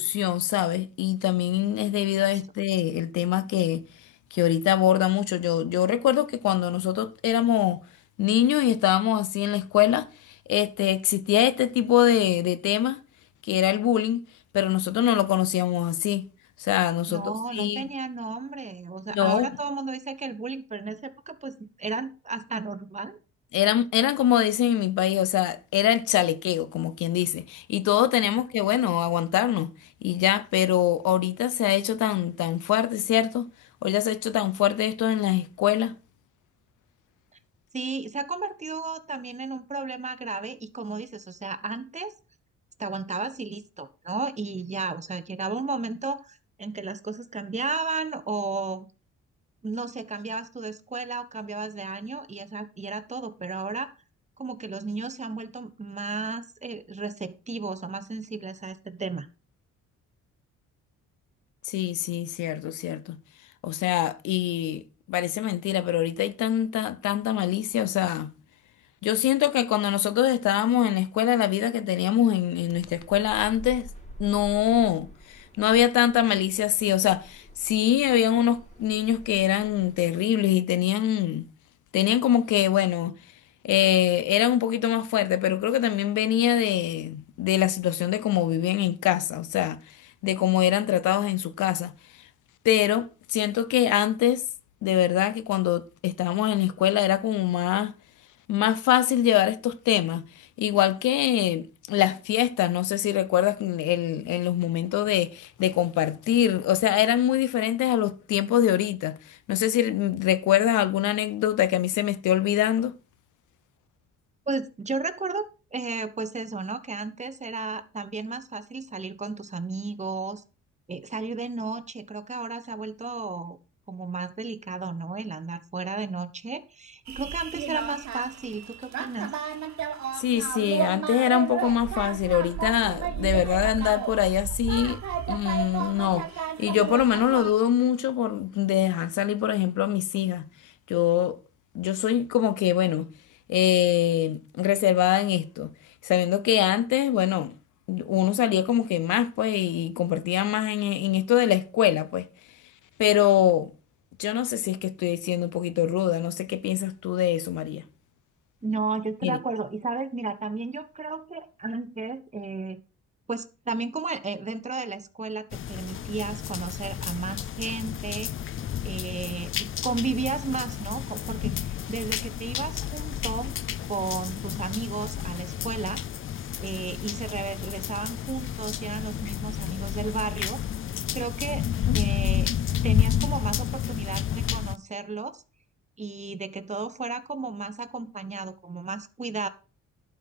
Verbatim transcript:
discusión, ¿sabes? Y también es debido a este, el tema que, que ahorita aborda mucho. Yo, yo recuerdo que cuando nosotros éramos niños y estábamos así en la escuela, este, existía este tipo de, de temas que era el bullying, pero nosotros no lo conocíamos así. O sea, nosotros No, no sí, tenía nombre. O sea, ahora no, todo el mundo dice que el bullying, pero en esa época pues eran hasta normal. eran, eran como dicen en mi país, o sea, era el chalequeo, como quien dice. Y todos tenemos que, bueno, aguantarnos y ya, pero ahorita se ha hecho tan, tan fuerte, ¿cierto? Ahorita se ha hecho tan fuerte esto en las escuelas. Sí, se ha convertido también en un problema grave y como dices, o sea, antes te aguantabas y listo, ¿no? Y ya, o sea, llegaba un momento en que las cosas cambiaban o no sé, cambiabas tú de escuela o cambiabas de año y, esa, y era todo, pero ahora como que los niños se han vuelto más eh, receptivos o más sensibles a este tema. Sí, sí, cierto, cierto. O sea, y parece mentira, pero ahorita hay tanta, tanta malicia, o sea. Yo siento que cuando nosotros estábamos en la escuela, la vida que teníamos en, en nuestra escuela antes, no, no había tanta malicia así. O sea, sí habían unos niños que eran terribles y tenían, tenían como que, bueno, eh, eran un poquito más fuertes, pero creo que también venía de, de la situación de cómo vivían en casa, o sea, de cómo eran tratados en su casa. Pero siento que antes, de verdad, que cuando estábamos en la escuela era como más, más fácil llevar estos temas. Igual que las fiestas, no sé si recuerdas el- en los momentos de, de compartir, o sea, eran muy diferentes a los tiempos de ahorita. No sé si recuerdas alguna anécdota que a mí se me esté olvidando. Pues yo recuerdo, eh, pues eso, ¿no? Que antes era también más fácil salir con tus amigos, eh, salir de noche. Creo que ahora se ha vuelto como más delicado, ¿no? El andar fuera de noche. Y creo que antes era más fácil. ¿Tú qué opinas? Sí, sí, antes era un poco más fácil, ahorita de verdad andar por ahí así, mm, no. Y yo por lo menos lo dudo mucho por dejar salir, por ejemplo, a mis hijas. Yo, yo soy como que, bueno, eh, reservada en esto, sabiendo que antes, bueno, uno salía como que más, pues, y compartía más en, en esto de la escuela, pues. Pero yo no sé si es que estoy siendo un poquito ruda, no sé qué piensas tú de eso, María. No, yo estoy de acuerdo. Y sabes, mira, también yo creo que antes, eh, pues también como eh, dentro de la escuela te permitías conocer a más gente eh, y convivías más, ¿no? Co- Porque desde que te ibas junto con tus amigos a la escuela eh, y se re- regresaban juntos y eran los mismos amigos del barrio, creo que eh, tenías como más oportunidad de conocerlos y de que todo fuera como más acompañado, como más cuidado.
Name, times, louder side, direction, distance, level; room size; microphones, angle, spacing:
voice 1, 0.0-3.8 4.3-7.8 8.2-10.1 10.5-13.0 13.4-14.2 14.5-16.3 16.6-17.8 19.1-19.5 23.5-29.7 30.0-33.5 33.8-35.9 61.6-63.2 63.6-64.8 65.1-68.3 69.0-73.9 74.2-81.5 81.9-83.2 83.6-89.8 90.2-91.9 92.6-94.4 94.8-97.9 98.5-100.2 100.6-109.2 109.5-112.9 130.2-135.0 135.3-136.3 136.6-140.5 140.9-141.4 141.7-143.1 143.5-145.7 146.0-147.5 147.9-152.3 153.0-153.7 154.2-157.8 159.2-159.4 181.9-182.0, left 12 dB, 80° left, 1.0 m, -24 dB
voice 2, 17.1-23.2 37.7-42.1 42.8-48.9 49.6-53.9 54.4-59.3 114.5-120.4 120.9-123.6 123.9-129.3 158.6-162.8 163.3-168.3 168.8-173.5 173.9-176.0 176.6-180.6 181.1-181.7 181.9-182.5 182.8-185.4 186.0-189.5, right 4 dB, 25° right, 1.2 m, -33 dB
sound 1, 72.6-80.0, equal, 25° left, 3.6 m, -46 dB
sound 2, 127.1-137.5, right 9 dB, 65° right, 1.6 m, -32 dB
sound 3, 165.5-184.8, left 10 dB, 45° left, 0.5 m, -30 dB
11.5 x 5.4 x 6.0 m
cardioid pair, 90°, 30 cm